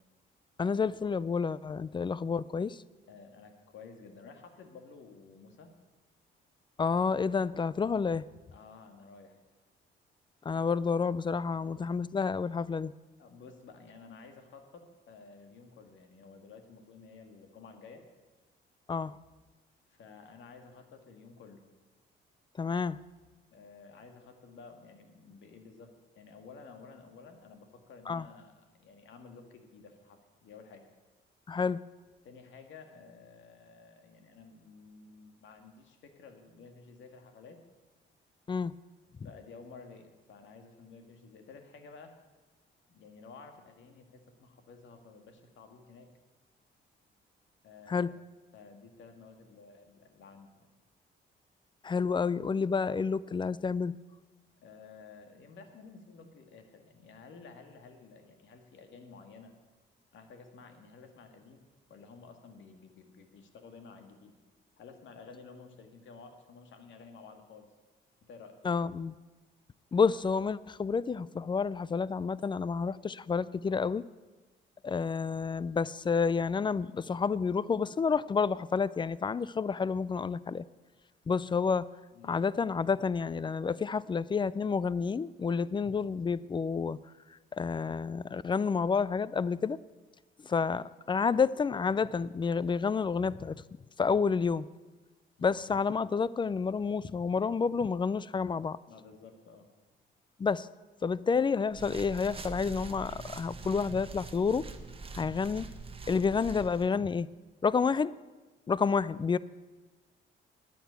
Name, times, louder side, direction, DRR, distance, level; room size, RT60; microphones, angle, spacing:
voice 1, 0.6-2.8 6.8-8.3 10.4-12.9 18.9-19.2 22.6-23.0 28.1-28.3 31.5-31.8 38.5-38.7 47.9-48.1 51.8-53.9 68.6-69.1 69.9-74.0 74.8-80.6 81.3-81.9 82.2-87.0 87.5-89.8 90.4-93.6 94.0-94.7 95.4-98.8 100.4-100.7 101.0-104.6 105.1-105.7 106.1-107.3 107.6-108.1 108.7-109.4, left 5 dB, 25° left, 19 dB, 0.4 m, -29 dB
voice 2, 3.1-5.7 8.5-9.4 11.5-12.0 13.2-18.0 19.9-21.6 23.5-30.9 32.2-37.6 39.2-42.1 42.9-46.1 47.6-48.1 48.5-50.7 54.6-59.5 60.1-61.6 61.9-64.3 64.8-67.7 68.2-68.6 82.1-82.4 95.4-95.6 98.9-99.7, left 4 dB, 70° left, 5 dB, 1.9 m, -52 dB
sound 1, 101.7-106.9, right 4 dB, 30° right, 1.2 m, -44 dB
10.0 x 9.6 x 8.1 m, 1.2 s
cardioid pair, 90°, 20 cm